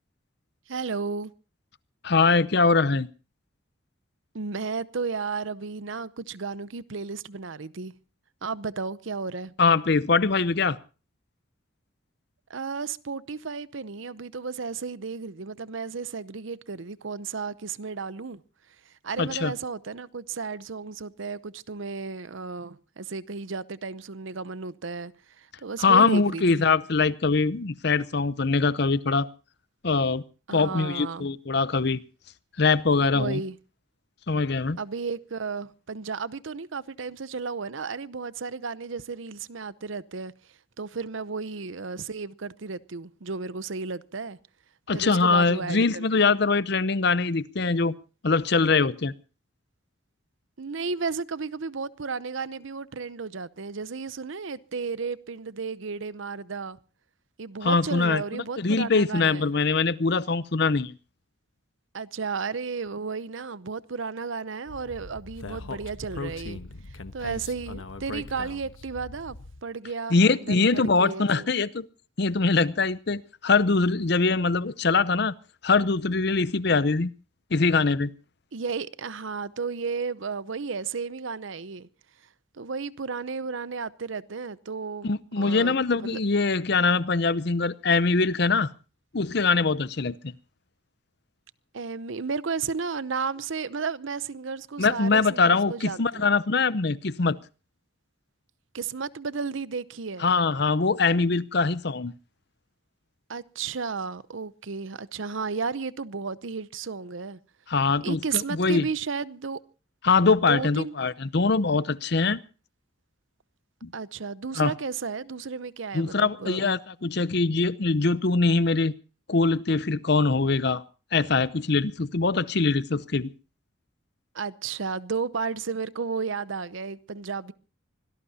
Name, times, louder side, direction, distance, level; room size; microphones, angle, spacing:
voice 1, 0.7-1.3 4.3-7.9 8.4-9.5 12.5-18.4 19.0-25.1 25.4-26.6 30.5-31.3 33.1-33.6 34.8-40.3 40.8-44.4 44.9-46.0 50.6-56.8 57.4-59.5 61.9-66.6 67.1-69.4 69.6-71.5 78.5-81.9 82.5-85.1 85.4-86.2 91.7-96.3 98.7-100.3 103.3-107.4 108.0-109.6 110.5-110.9 113.9-116.7 124.3-127.5, right 5 dB, 75° right, 0.7 m, -33 dB
voice 2, 2.0-3.1 9.6-10.8 19.2-19.5 25.8-29.3 29.8-30.2 30.5-32.0 32.6-33.4 34.3-34.8 44.9-47.9 48.2-49.1 57.6-60.9 70.1-71.9 72.2-75.3 75.6-77.1 77.5-78.1 85.0-88.7 89.1-90.3 94.8-97.4 100.2-102.1 107.7-108.9 110.0-112.4 113.8-113.9 114.6-114.7 115.9-118.9 119.3-120.8 121.1-123.3, left 4 dB, 55° left, 0.7 m, -23 dB
Speech, 64.7-69.6, left 3 dB, 80° left, 1.2 m, -39 dB
25.0 x 18.0 x 2.8 m
head